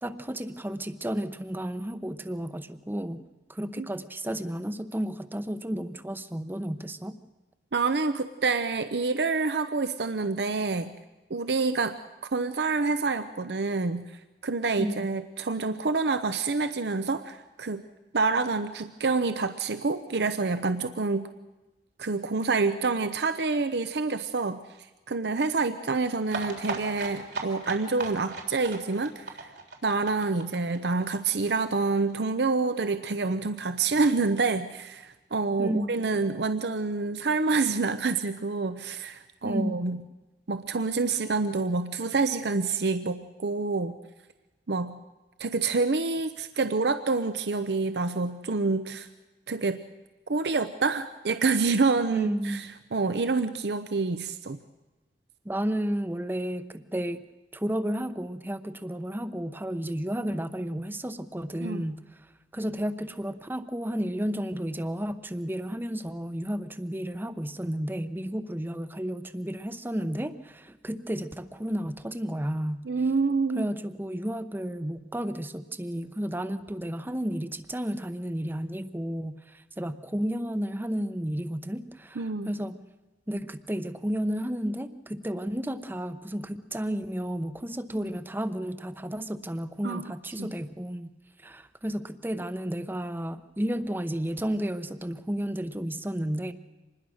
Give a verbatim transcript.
딱 터지기 바로 직전에 종강하고 들어와가지고 그렇게까지 비싸진 않았었던 것 같아서 좀 너무 좋았어. 너는 어땠어? 나는 그때 일을 하고 있었는데, 우리가 건설 회사였거든. 근데 음. 이제 점점 코로나가 심해지면서 그 나라간 국경이 닫히고 이래서 약간 조금 그 공사 일정에 차질이 생겼어. 근데 회사 입장에서는 되게 어, 안 좋은 악재이지만 나랑 이제 나랑 같이 일하던 동료들이 되게 엄청 다 취했는데 어, 음. 우리는 완전 살맛이 나가지고, 어, 음. 막 점심시간도 막 두세 시간씩 먹고, 막 되게 재미있게 놀았던 기억이 나서 좀 되게 꿀이었다? 약간 이런, 음. 어, 이런 기억이 있어. 나는 원래 그때 졸업을 하고, 대학교 졸업을 하고, 바로 이제 유학을 나가려고 했었었거든. 응, 그래서 대학교 졸업하고 한 일 년 정도 이제 어학 준비를 하면서 유학을 준비를 하고 있었는데, 미국으로 유학을 가려고 준비를 했었는데, 그때 이제 딱 코로나가 터진 거야. 음, 그래가지고 유학을 못 가게 됐었지. 그래서 나는 또 내가 하는 일이 직장을 다니는 일이 아니고, 이제 막 공연을 하는 일이거든. 음, 그래서 근데 그때 이제 공연을 하는데 그때 완전 다 무슨 극장이며 뭐 콘서트홀이며 다 문을 다 닫았었잖아. 공연 아, 다 그치. 취소되고. 그래서 그때 나는 내가 일 년 동안 이제 예정되어 있었던 공연들이 좀 있었는데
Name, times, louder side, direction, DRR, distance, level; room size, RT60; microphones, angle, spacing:
voice 1, 0.0-3.2 3.5-7.2 14.8-15.1 35.6-36.0 39.4-40.0 52.1-52.6 55.4-57.2 57.5-62.0 62.5-72.9 73.5-82.8 83.3-91.1 91.4-96.5, equal, 10° right, 11 dB, 0.8 m, -32 dB
voice 2, 7.7-10.9 11.3-12.0 12.3-14.0 14.4-17.8 18.1-21.3 22.0-24.6 25.1-29.5 29.8-40.0 40.5-43.9 44.7-44.9 45.4-49.1 49.5-49.8 50.3-52.6 52.9-54.6 61.6-61.8 72.9-73.7 82.2-82.5 89.8-90.0 90.4-90.5, right 3 dB, 65° right, 10 dB, 0.7 m, -27 dB
sound 1, 26.3-31.8 32.1-32.2 32.4-32.5 32.8-32.9, right 3 dB, 85° right, 3.7 m, -37 dB
25.5 x 20.5 x 6.4 m, 1.1 s
head